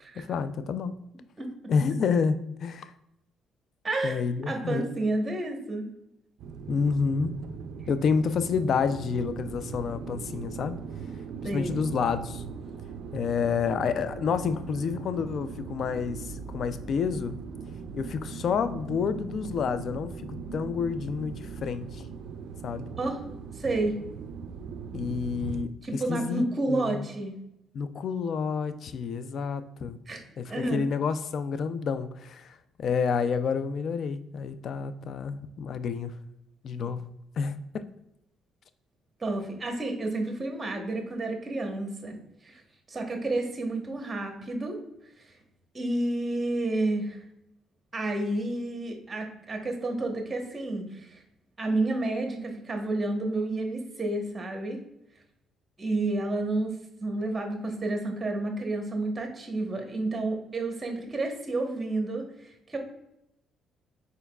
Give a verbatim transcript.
Eu falei, ah, então tá bom. Aí, A pancinha desse? uhum. Eu tenho muita facilidade de localização na pancinha, sabe? Principalmente dos Sei. lados. É, a- a- nossa, inclusive quando eu fico mais com mais peso, eu fico só gordo dos lados, eu não fico tão gordinho de frente, sabe? Ó, sei. E Tipo na, no esquisito, né? culote. No culote, exato. Aí fica aquele negoção grandão. É, aí agora eu melhorei. Aí tá, tá magrinho de novo. Top. Assim, eu sempre fui magra quando era criança. Só que eu cresci muito rápido e aí a, a questão toda é que assim, a minha médica ficava olhando o meu I M C, sabe? E ela não, não levava em consideração que eu era uma criança muito ativa. Então eu sempre cresci ouvindo que eu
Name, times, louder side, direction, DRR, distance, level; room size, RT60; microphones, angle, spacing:
voice 1, 0.2-1.0 1.7-2.9 4.0-4.8 6.7-7.4 7.9-10.8 11.5-12.4 13.1-17.3 17.9-22.0 22.6-22.9 24.9-27.0 27.7-30.0 30.4-36.2 36.6-37.0 37.4-37.8, left 6 dB, 60° left, 12 dB, 0.3 m, -29 dB
voice 2, 3.8-4.2 4.5-5.9 11.4-11.8 23.0-23.2 23.5-24.0 25.8-27.4 30.1-30.2 30.5-30.8 39.2-42.2 42.4-42.6 42.9-44.8 45.2-45.3 45.7-47.2 47.9-51.2 51.6-54.8 55.8-56.7 57.0-62.8, right 2 dB, 25° right, 3 dB, 1.0 m, -30 dB
sound 1, 6.4-25.6, right 6 dB, 70° right, 0.3 m, -40 dB
4.7 x 3.8 x 2.3 m, 0.84 s
cardioid pair, 90°, 0 cm